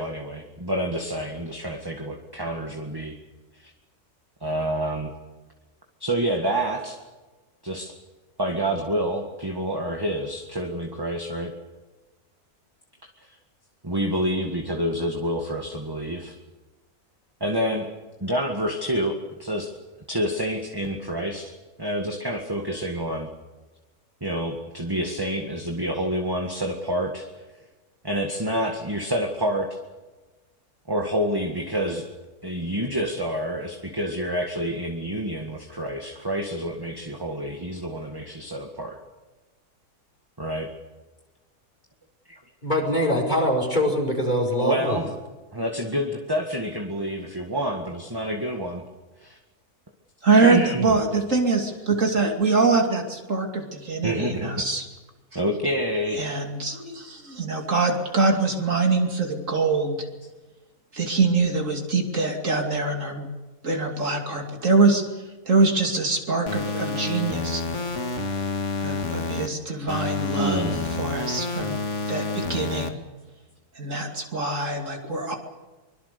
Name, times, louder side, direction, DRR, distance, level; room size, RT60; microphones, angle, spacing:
voice 1, 0.0-3.1 3.6-3.7 4.4-5.1 6.0-7.0 7.6-7.9 8.4-11.5 13.2-13.4 13.8-16.4 17.4-17.9 18.2-19.7 20.1-21.5 21.8-23.3 24.2-27.3 28.0-29.8 30.9-32.0 32.4-39.0 40.4-40.7 42.3-42.4 44.6-45.1 45.5-48.8 49.2-49.4 50.4-51.0 54.0-54.5 55.3-56.2 70.3-71.0, equal, 15° right, 2 dB, 1.9 m, -28 dB
voice 2, 42.6-45.0, equal, 30° left, 1 dB, 5.3 m, -23 dB
voice 3, 50.2-54.9 56.1-60.1 60.9-63.3 63.6-65.0 65.5-67.7 68.8-70.7 71.0-71.8 72.1-73.0 73.8-75.4, right 3 dB, 55° right, 3 dB, 3.0 m, -23 dB
sound 1, 66.5-69.5 69.9-72.9, left 3 dB, 50° left, 2.3 m, -29 dB
24.5 x 22.5 x 6.8 m, 1.2 s
omnidirectional pair, 1.6 m